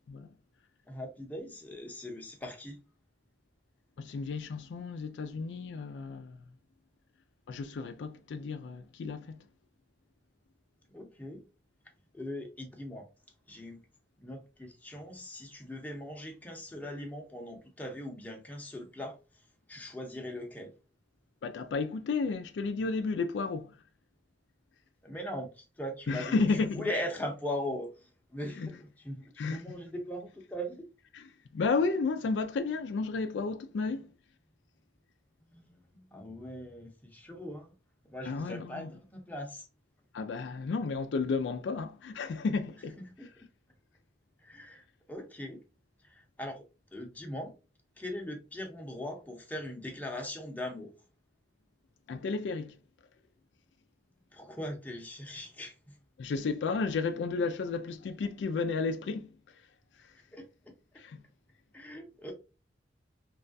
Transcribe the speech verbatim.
Voilà. Happy Days, c'est, c'est, c'est par qui? C'est une vieille chanson aux États-Unis. euh, Je saurais pas te dire euh, qui l'a faite. Ok. Euh, et dis-moi, j'ai une une autre question. Si tu devais manger qu'un seul aliment pendant toute ta vie ou bien qu'un seul plat, tu choisirais lequel? Bah t'as pas écouté, je te l'ai dit au début, les poireaux. Mais non, toi, tu m'avais dit que tu voulais être un poireau. Mais tu, tu veux manger des poireaux toute ta vie? Bah oui, moi ça me va très bien, je mangerai les poireaux toute ma vie. Ah ouais, c'est chaud, hein. Moi, je Ah ouais, voudrais pas être non. à ta place. Ah bah non, mais on te le demande pas, hein. Ok. Alors, euh, dis-moi, quel est le pire endroit pour faire une déclaration d'amour? Un téléphérique. Pourquoi un téléphérique? Je sais pas, j'ai répondu la chose la plus stupide qui me venait à l'esprit.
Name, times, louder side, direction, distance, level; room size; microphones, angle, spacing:
voice 1, 0.9-2.8 10.9-11.4 12.1-13.1 13.5-13.8 14.2-19.2 19.7-20.7 25.0-30.8 35.5-37.7 38.1-39.7 43.0-43.3 44.4-45.6 46.0-46.6 46.9-47.5 48.0-50.9 54.3-55.9 60.3-60.7 61.7-62.3, left 1 dB, 10° left, 0.7 m, -40 dB
voice 2, 4.0-6.4 7.5-9.4 21.4-23.7 26.1-26.9 28.6-28.7 29.4-29.8 31.1-34.1 38.2-38.9 40.1-43.0 52.1-52.8 56.2-59.3 61.0-61.2, left 4 dB, 80° left, 0.4 m, -32 dB
3.3 x 2.4 x 2.5 m
head